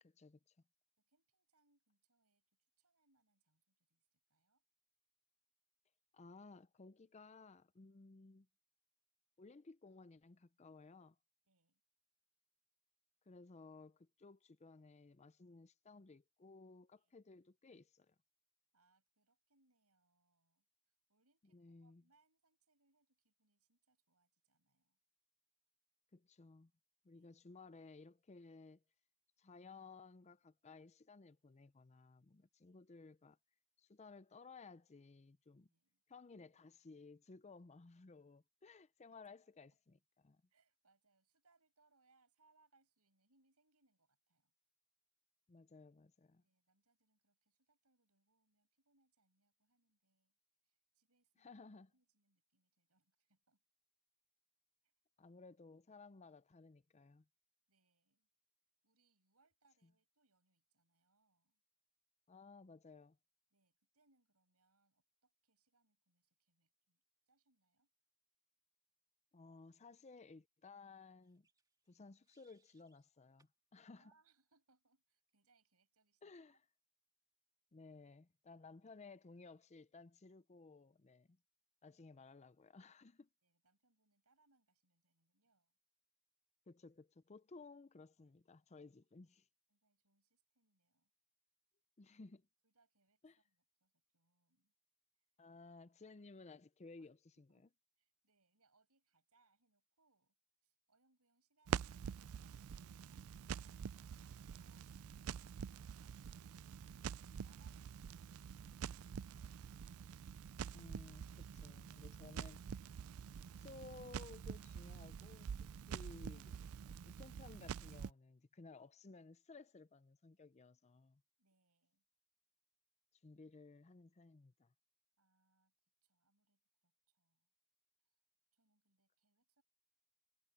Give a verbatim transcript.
그쵸, 그쵸. 어 캠핑장 근처에 또 추천할 만한 장소들이 있을까요? 아 거기가 음 올림픽 공원이랑 가까워요. 네. 그래서 그쪽 주변에 맛있는 식당도 있고 네. 카페들도 꽤 있어요. 아 그렇겠네요. 올림픽 네. 공원만 산책을 해도 기분이 진짜 좋아지잖아요. 그쵸. 우리가 주말에 이렇게 자연과 가까이 시간을 보내거나 뭔가 네. 친구들과 수다를 떨어야지 좀 네. 평일에 다시 즐거운 마음으로 생활할 맞아요. 수가 있으니까. 맞아요. 수다를 떨어야 살아갈 수 있는 힘이 생기는 것 같아요. 맞아요, 맞아요. 네. 남자들은 그렇게 수다 떨고 놀고 오면 피곤하지 않냐고 하는데 집에 있으니까 피곤해지는 느낌이 들더라고요. 아무래도 사람마다 다르니까요. 네. 우리 유월 그쵸. 달에 또 연휴 있잖아요. 아 맞아요. 네. 그때는 그러면 어떻게 시간을 보내실 계획을 짜셨나요? 어 사실 일단 부산 숙소를 질러 놨어요. 아. 굉장히 계획적이시네요. 네. 일단 남편의 동의 없이 일단 지르고 네 나중에 말하려고요. 네. 남편분은 따라만 가시면 되는군요. 그쵸, 그쵸. 보통 그렇습니다, 저희 집은. 굉장히 좋은 시스템이네요. 둘 다 계획성이 없어서 좀 아 지연님은 아직 계획이 없으신가요? 네. 그냥 "어디 가자." 해 놓고 어영부영 시간을 음 그쵸. 근데 저는 숙소도 중요하고 특히 어 교통편 같은 경우는 이제 그날 없으면은 스트레스를 받는 성격이어서 네. 준비를 하는 편입니다. 아 그쵸. 아무래도 그렇죠. 저는 근데 계획성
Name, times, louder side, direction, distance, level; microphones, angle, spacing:
voice 1, 0.0-0.5 6.1-8.5 9.4-11.2 13.3-18.1 21.5-22.0 26.1-26.7 27.0-28.8 29.4-33.4 33.8-35.7 36.1-40.4 45.5-46.4 51.4-51.9 55.2-57.3 62.3-63.2 69.3-71.5 71.9-74.0 76.2-76.6 77.7-81.4 81.8-83.3 86.7-89.5 92.0-92.5 93.2-93.4 95.4-97.1 110.7-112.7 113.3-121.2 123.2-124.7, left 3 dB, 30° left, 0.5 m, -58 dB
voice 2, 1.0-4.6 11.4-11.8 17.0-17.1 18.7-25.0 27.1-27.4 32.6-32.8 35.6-36.0 39.1-39.2 40.5-44.5 46.4-50.4 50.6-51.5 51.9-53.6 54.8-54.9 57.7-58.3 58.8-61.6 63.5-67.9 73.9-76.6 83.4-85.7 89.2-89.4 89.7-91.1 92.2-92.4 92.6-94.7 95.7-95.8 97.0-97.7 98.0-100.4 100.6-102.6 103.0-106.8 121.4-122.0 125.2-125.7 126.0-127.5 128.0-128.2 128.5-129.6, right 3 dB, 85° right, 5.9 m, -80 dB
sound 1, 71.2-73.1 73.4-73.6 74.1-74.3, right 4 dB, 15° right, 2.5 m, -79 dB
Crackle, 101.7-118.1, right 7 dB, 65° right, 0.4 m, -47 dB
head